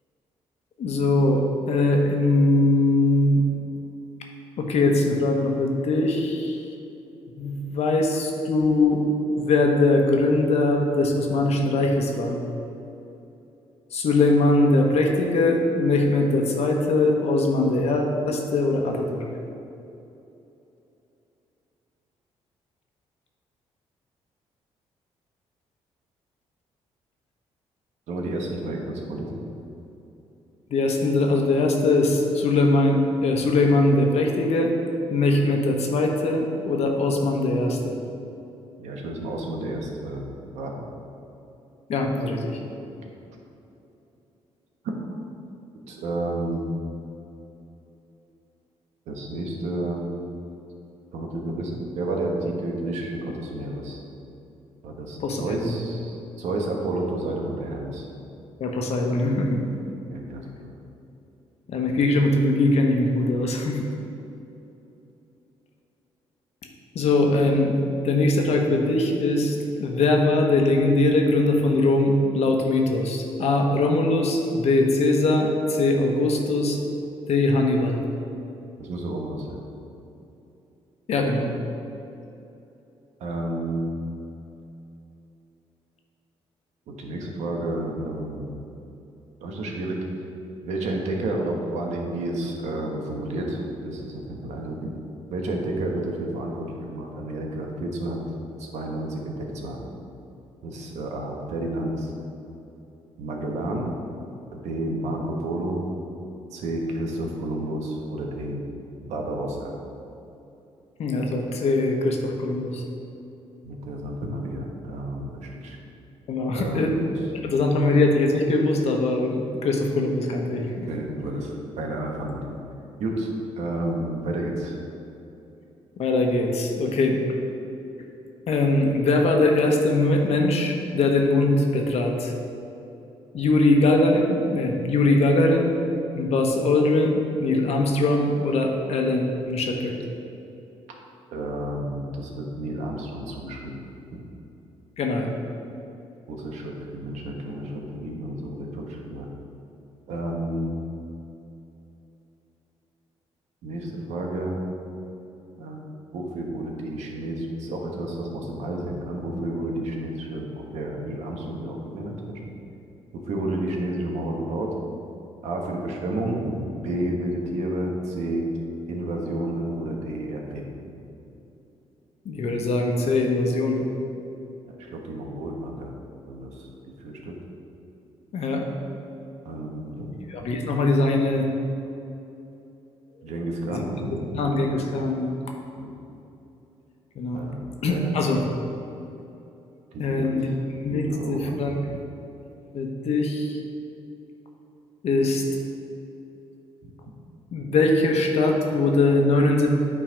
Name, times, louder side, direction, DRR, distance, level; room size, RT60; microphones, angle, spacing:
voice 1, 0.8-3.4 4.6-6.6 7.4-9.0 9.4-12.4 13.9-19.2 30.7-34.7 35.1-37.9 41.9-42.6 55.2-55.8 58.6-59.6 61.7-63.8 66.9-67.8 68.0-76.8 77.3-78.0 81.1-81.5 111.0-112.8 116.3-117.1 117.4-120.9 126.0-127.2 128.5-132.3 133.3-135.8 136.1-140.0 145.0-145.3 172.2-173.9 178.3-178.7 180.3-181.5 183.7-183.8 184.3-185.3 187.1-187.4 187.8-188.4 190.0-190.5 190.8-191.7 192.7-193.6 195.0-195.4 197.5-199.7, left 2 dB, 65° left, 2 dB, 1.1 m, -21 dB
voice 2, 28.1-29.4 38.8-40.2 40.5-40.9 45.9-46.7 49.1-50.0 51.1-54.0 54.8-58.1 60.1-60.7 78.8-79.6 83.2-83.9 86.9-88.6 89.4-90.0 90.6-94.9 95.3-98.2 98.6-99.9 100.6-102.1 103.2-103.9 104.5-105.8 106.5-108.6 109.0-109.7 113.6-115.8 116.5-116.9 120.9-122.6 123.0-123.3 123.6-124.8 141.3-143.8 144.1-144.2 146.3-149.3 150.1-150.8 153.6-154.6 155.6-162.5 163.1-164.7 165.4-168.4 168.9-170.7 174.6-175.9 176.2-176.7 177.0-177.3 179.4-180.1 183.2-184.4 185.8-185.9 187.3-188.1 189.9-190.3 190.9-191.6, right 1 dB, 85° right, 0 dB, 1.2 m, -31 dB
9.0 x 4.0 x 5.1 m, 2.9 s
cardioid pair, 95°, 11 cm